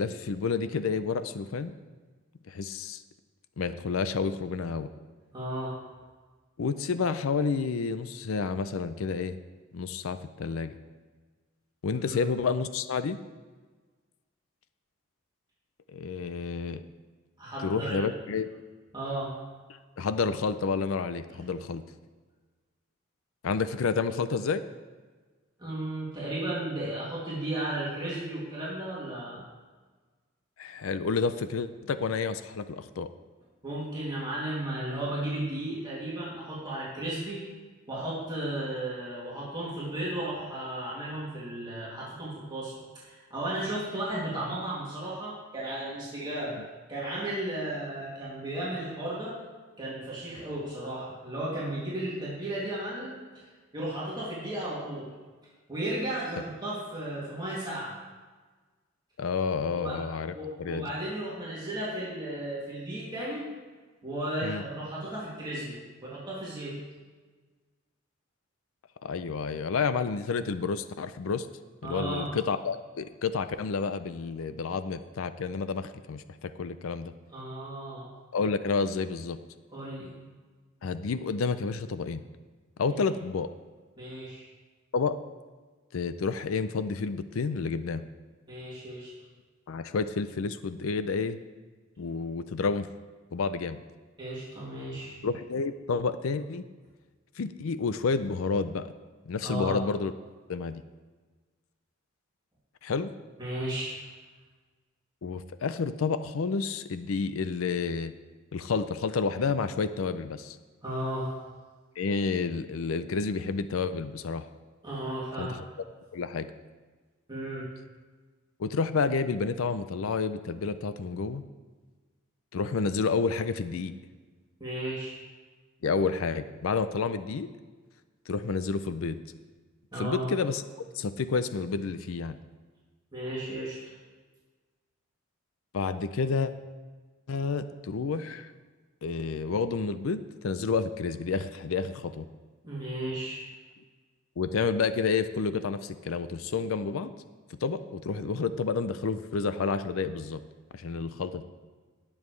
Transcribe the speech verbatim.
لف البوله دي كده ايه بورق سلوفان، بحيث ما يدخلهاش او يخرج منها هوا. اه. وتسيبها حوالي نص ساعه مثلا كده، ايه نص ساعه في التلاجة. وانت سايبها بقى النص ساعه دي، إيه تروح يا احضر. باشا ايه اه. تحضر الخلطه بقى. الله ينور عليك، تحضر الخلطه. عندك فكره هتعمل خلطه ازاي؟ أم، تقريبا د- احط الدقيقة على الكريسبي والكلام ده ولا؟ حلو، قول لي طب فكرتك وانا ايه اصحح لك الاخطاء. ممكن يا معلم، اللي هو بجيب الدقيق تقريبا احطه على الكريسبي، واحط آه، واحطهم في البيض، واروح آه، عاملهم في ال- حاططهم في الطاسه. او انا شفت واحد بتاع مطعم بصراحه كان على الانستجرام، كان عامل آه، كان بيعمل الحوار ده. كان فشيخ قوي بصراحه، اللي هو كان بيجيب التتبيله دي يا معلم، يروح حاططها في الدقيق على طول، ويرجع يحطها في في ميه ساقعه، اه اه اه، عارف الطريقه دي. وبعدين يروح منزلها في ال- في الدقيق تاني، امم ويروح حاططها في الكريسبي ويحطها في الزيت. ايوه ايوه، لا يا معلم دي طريقه البروست. عارف البروست اللي هو اه. القطعه، قطعه كامله بقى بال... بالعظم بتاعك كده، انما ده مخلي فمش محتاج كل الكلام ده. اه. اقول لك انا بقى ازاي بالظبط. قول لي. هتجيب قدامك يا باشا طبقين او ثلاث اطباق. ماشي. طبق ت- تروح ايه مفضي فيه البيضتين اللي جبناهم، ماشي قشطة. مع شويه فلفل اسود ايه ده ايه، و- وتضربهم في بعض جامد. قشطة ماشي. تروح جايب طبق تاني فيه دقيق وشويه بهارات بقى، نفس البهارات اه. برضو اللي بتستخدمها دي. حلو. ماشي. وفي اخر طبق خالص الدقيق ال- الخلطه الخلطه لوحدها مع شويه توابل بس. اه. ايه ال- ال- الكريسبي بيحب التوابل بصراحه. اه فانت فاهم. خلطت كل حاجه. امم. وتروح بقى جايب البانيه طبعا مطلعه ايه بالتتبيله بتاعته من جوه. تروح منزله اول حاجه في الدقيق. ماشي. دي اول حاجه بعد ما تطلعه من الدقيق. تروح منزله في البيض. في البيض اه. كده بس، تصفيه كويس من البيض اللي فيه يعني. ماشي قشطة. بعد كده تروح آه، واخده من البيض تنزله بقى في الكريسبي. دي اخر دي اخر خطوه. ماشي. وتعمل بقى كده ايه في كل قطعه نفس الكلام، وترصهم جنب بعض في طبق، وتروح واخد الطبق ده مدخله في الفريزر حوالي عشر دقايق بالظبط عشان الخلطه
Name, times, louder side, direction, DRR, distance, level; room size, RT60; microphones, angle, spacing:
voice 1, 0.0-1.8 2.5-3.0 3.6-4.9 6.6-9.4 9.7-10.8 11.8-13.2 15.9-16.8 17.6-18.5 20.0-21.8 23.4-24.6 30.6-33.1 59.2-60.9 64.4-64.6 69.0-71.5 71.8-77.1 78.3-79.4 80.8-82.2 82.8-83.5 84.9-85.2 85.9-88.0 89.7-91.4 92.0-92.9 93.3-93.8 95.2-96.7 97.4-98.9 99.3-100.1 100.5-100.8 102.8-103.1 105.2-108.1 108.5-110.6 112.0-114.5 115.4-115.6 116.1-116.5 118.6-121.4 122.5-123.9 125.8-127.5 128.3-129.2 130.0-130.6 130.9-132.4 135.7-136.5 137.3-138.5 139.0-142.3 144.4-147.1 147.6-150.4 150.7-151.4, left 5 dB, 80° left, 12 dB, 0.5 m, -30 dB
voice 2, 5.3-5.8 11.9-12.2 17.4-18.0 18.9-19.3 25.6-29.4 33.6-37.4 37.9-46.5 46.9-49.3 49.8-53.2 53.7-55.1 55.7-58.0 59.7-60.0 60.3-63.5 64.0-66.8 71.8-72.3 77.3-78.1 79.7-80.1 83.0-83.1 84.0-84.5 88.5-89.1 94.2-95.2 99.4-99.8 103.4-104.0 110.8-111.3 114.8-115.6 117.3-117.7 124.6-125.2 129.9-130.3 133.1-133.9 142.6-143.4, right 1 dB, 20° right, -7 dB, 2.6 m, -34 dB
18.5 x 7.3 x 3.2 m, 1.4 s
head